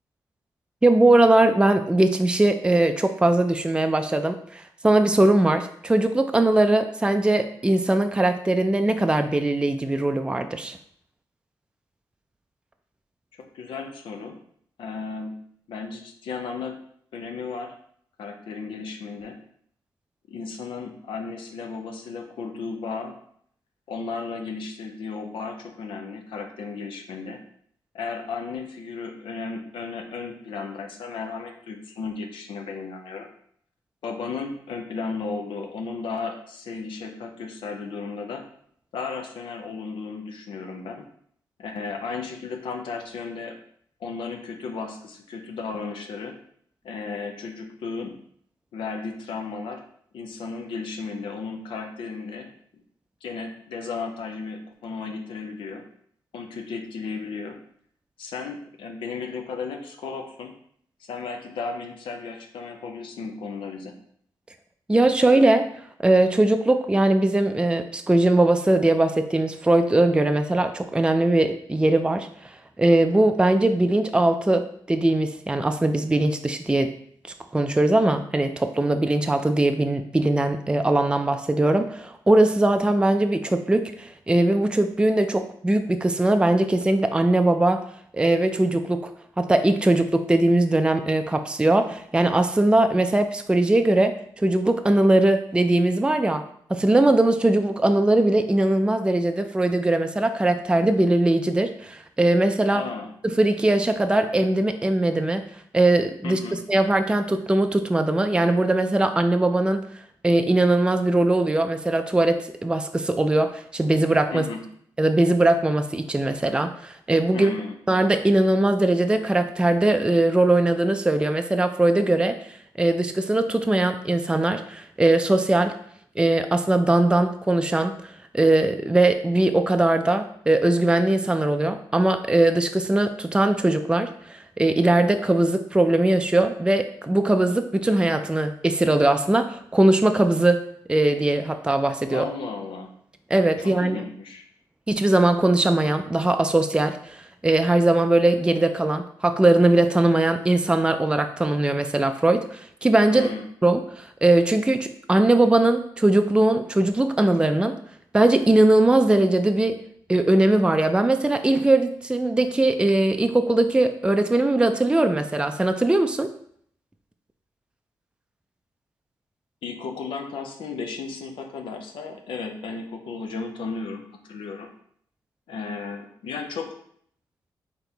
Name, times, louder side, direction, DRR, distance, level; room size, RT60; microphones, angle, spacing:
voice 1, 0.8-10.8 64.9-65.7 66.0-72.3 72.8-76.9 77.5-87.8 88.1-89.1 89.4-96.4 96.7-102.8 103.4-105.5 105.7-106.4 106.7-109.8 110.2-114.4 115.0-117.5 117.9-122.4 122.8-125.8 126.2-127.9 128.3-140.6 140.9-142.2 143.3-144.0 144.9-153.3 153.6-157.8 158.1-159.8 160.1-166.3, right 2 dB, 10° right, 7 dB, 0.4 m, -20 dB
voice 2, 13.4-14.4 14.8-15.4 15.7-16.7 17.1-17.7 18.2-19.4 20.3-23.1 23.9-27.4 27.9-33.3 34.0-38.4 38.9-41.0 41.6-43.6 44.0-46.3 46.8-48.1 48.7-49.8 50.1-52.5 53.2-55.8 56.3-57.6 58.2-60.5 61.0-63.9 102.7-103.1 106.2-106.6 114.3-114.6 117.3-117.8 142.1-142.9 143.6-144.4 153.1-153.4 169.6-174.7 175.5-176.7, left 4 dB, 80° left, 4 dB, 0.5 m, -34 dB
4.0 x 2.9 x 3.3 m, 0.64 s
supercardioid pair, 50°, 8 cm